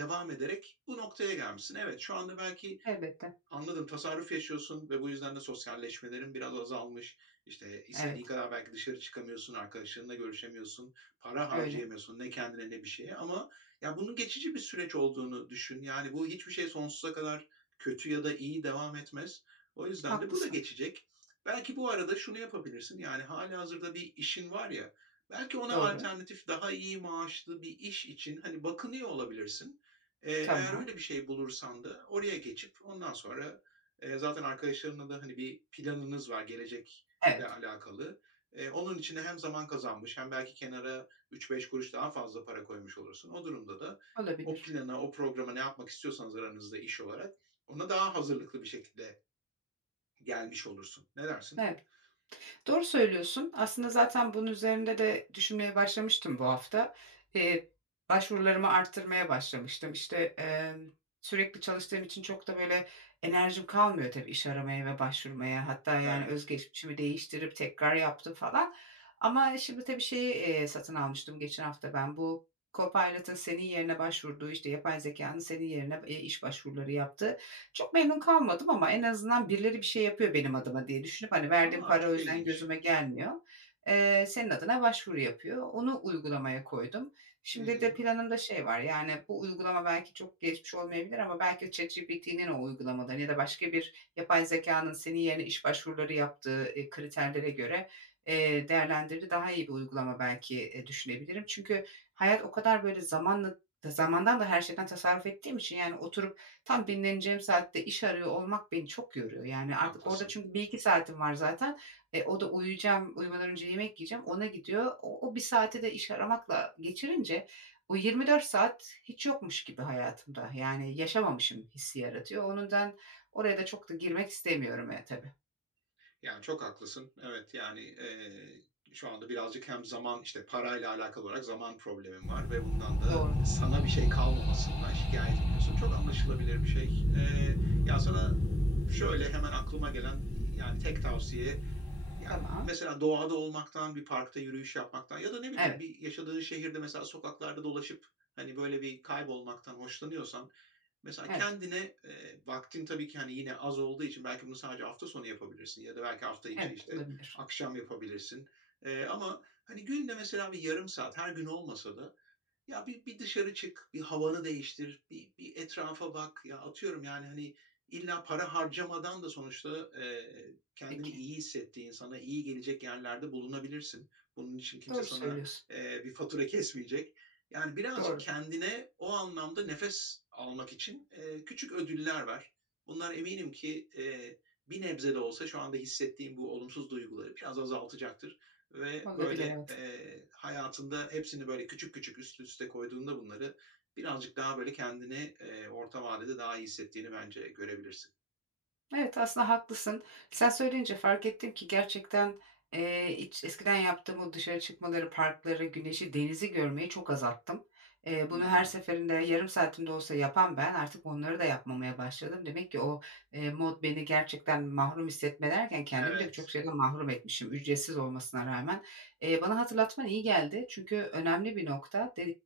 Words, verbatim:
devam ederek bu noktaya gelmişsin. Evet, şu anda belki Elbette. anladım, tasarruf yaşıyorsun ve bu yüzden de sosyalleşmelerin biraz azalmış. İşte, istediğin Evet, kadar belki dışarı çıkamıyorsun, arkadaşlarınla görüşemiyorsun, para öyle. harcayamıyorsun ne kendine ne bir şeye ama ya, bunun geçici bir süreç olduğunu düşün. Yani, bu hiçbir şey sonsuza kadar kötü ya da iyi devam etmez. O yüzden de bu da Haklısın. geçecek. Belki bu arada şunu yapabilirsin, yani, hâlihazırda bir işin var ya, belki ona Doğru. alternatif daha iyi maaşlı bir iş için, hani, bakınıyor olabilirsin. Eee, eğer Tamam. öyle bir şey bulursan da oraya geçip ondan sonra, eee, zaten arkadaşlarınla da, hani, bir planınız var gelecekle Evet. alakalı. Eee, onun için de hem zaman kazanmış hem belki kenara üç beş kuruş daha fazla para koymuş olursun. O durumda da o Olabilir. plana, o programa ne yapmak istiyorsanız aranızda iş olarak ona daha hazırlıklı bir şekilde gelmiş olursun. Ne dersin? Evet. Doğru söylüyorsun. Aslında zaten bunun üzerinde de düşünmeye başlamıştım bu hafta. Eee, başvurularımı arttırmaya başlamıştım. İşte, emm, sürekli çalıştığım için çok da böyle enerjim kalmıyor tabii iş aramaya ve başvurmaya. Hatta, yani, Evet. özgeçmişimi değiştirip tekrar yaptım falan. Ama şimdi tabii şeyi, eee, satın almıştım geçen hafta ben. Bu Copilot'ın senin yerine başvurduğu, işte, yapay zekânın senin yerine, eee, iş başvuruları yaptığı. Çok memnun kalmadım ama en azından birileri bir şey yapıyor benim adıma diye düşünüp, hani, verdiğim A! para o Çok yüzden ilginç. gözüme gelmiyor. Eee, senin adına başvuru yapıyor. Onu uygulamaya koydum. Hı Şimdi de hı. planımda şey var, yani, bu uygulama belki çok gelişmiş olmayabilir ama belki ChatGPT'nin o uygulamaları ya da başka bir yapay zekânın senin yerine iş başvuruları yaptığı, eee, kriterlere göre, eee, değerlendirdiği daha iyi bir uygulama belki, eee, düşünebilirim. Çünkü hayat o kadar böyle zamanla zamandan da her şeyden tasarruf ettiğim için, yani, oturup tam dinleneceğim saatte iş arıyor olmak beni çok yoruyor. Yani, artık orada Haklısın. çünkü bir iki saatim var zaten. E, o da uyuyacağım, uyumadan önce yemek yiyeceğim, ona gidiyor. O o bir saati de iş aramakla geçirince o yirmi dört saat hiç yokmuş gibi hayatımda. Yani, yaşamamışım hissi yaratıyor. O yüzden oraya da çok da girmek istemiyorum, eee, tabii. Yani, çok haklısın. Evet, yani, eee, şu anda birazcık hem zaman, işte, parayla alakalı olarak zaman problemin var ve bundan da Doğru. sana bir şey kalmamasından şikâyet ediyorsun. Çok anlaşılabilir bir şey. Eee, ya, sana şöyle hemen aklıma gelen, yani, tek tavsiye, ya, Tamam. mesela doğada olmaktan, bir parkta yürüyüş yapmaktan ya da ne bileyim Evet, bir yaşadığın şehirde mesela sokaklarda dolaşıp, hani, böyle bir kaybolmaktan hoşlanıyorsan mesela evet, kendine, eee, vaktin tabii ki, hani, yine az olduğu için belki bunu sadece hafta sonu yapabilirsin ya da belki hafta içi, evet, işte, olabilir. akşam yapabilirsin. Eee, ama, hani, günde mesela bir yarım saat, her gün olmasa da ya, bir bir dışarı çık, bir havanı değiştir, bir bir etrafa bak. Ya, atıyorum, yani, hani, illa para harcamadan da sonuçta, eee, kendini Peki. iyi hissettiğin, sana iyi gelecek yerlerde bulunabilirsin. Bunun için kimse Doğru sana, söylüyorsun. eee, bir fatura kesmeyecek. Yani, birazcık Doğru. kendine o anlamda nefes almak için, eee, küçük ödüller ver. Bunlar eminim ki, eee, bir nebze de olsa şu anda hissettiğin bu olumsuz duyguları biraz azaltacaktır. Ve Olabilir, böyle, evet. eee, hayatında hepsini böyle küçük küçük üst üste koyduğunda bunları birazcık daha böyle kendini, eee, orta vadede daha iyi hissettiğini bence görebilirsin. Evet, aslında haklısın. Sen söyleyince fark ettim ki gerçekten, eee, hiç eskiden yaptığım o dışarı çıkmaları, parkları, güneşi, denizi görmeyi çok azalttım. Eee, Hı bunu her hı. seferinde yarım saatim de olsa yapan ben artık onları da yapmamaya başladım. Demek ki o, eee, mod beni gerçekten mahrum hissetme derken kendimi de Evet. birçok şeyden mahrum etmişim ücretsiz olmasına rağmen. Eee, bana hatırlatman iyi geldi çünkü önemli bir nokta.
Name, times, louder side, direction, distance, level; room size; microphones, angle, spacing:
voice 1, 0.0-2.9 3.5-17.4 17.8-20.9 21.4-30.0 30.2-33.6 34.0-37.0 37.4-38.1 38.5-41.0 41.4-44.1 44.4-47.3 47.7-49.1 50.2-51.6 66.0-66.2 81.6-82.7 87.5-87.9 109.8-110.3 126.0-128.6 128.9-138.4 138.9-140.2 140.5-141.7 142.2-142.4 142.6-147.9 148.4-150.7 151.0-157.0 157.3-162.1 162.7-174.0 174.4-182.5 182.9-184.3 184.7-198.1 208.3-208.6 215.9-216.5, right 3 dB, 55° right, 0.9 m, -39 dB
voice 2, 2.9-3.3 7.9-8.2 11.5-11.7 20.1-20.2 25.7-25.9 30.5-30.8 37.2-37.4 44.2-44.5 51.6-51.7 52.3-57.6 58.1-60.9 61.2-72.4 72.7-87.1 87.4-94.0 94.3-103.5 103.8-125.2 133.1-133.4 142.3-142.7 145.6-145.7 151.3-151.4 156.6-157.3 174.9-175.6 178.0-178.1 189.0-189.6 198.9-202.3 202.7-216.3 216.6-222.3, right 3 dB, 75° right, 0.8 m, -32 dB
sound 1, 132.2-142.7, left 1 dB, 15° left, 2.2 m, -31 dB
3.7 x 2.1 x 2.5 m
head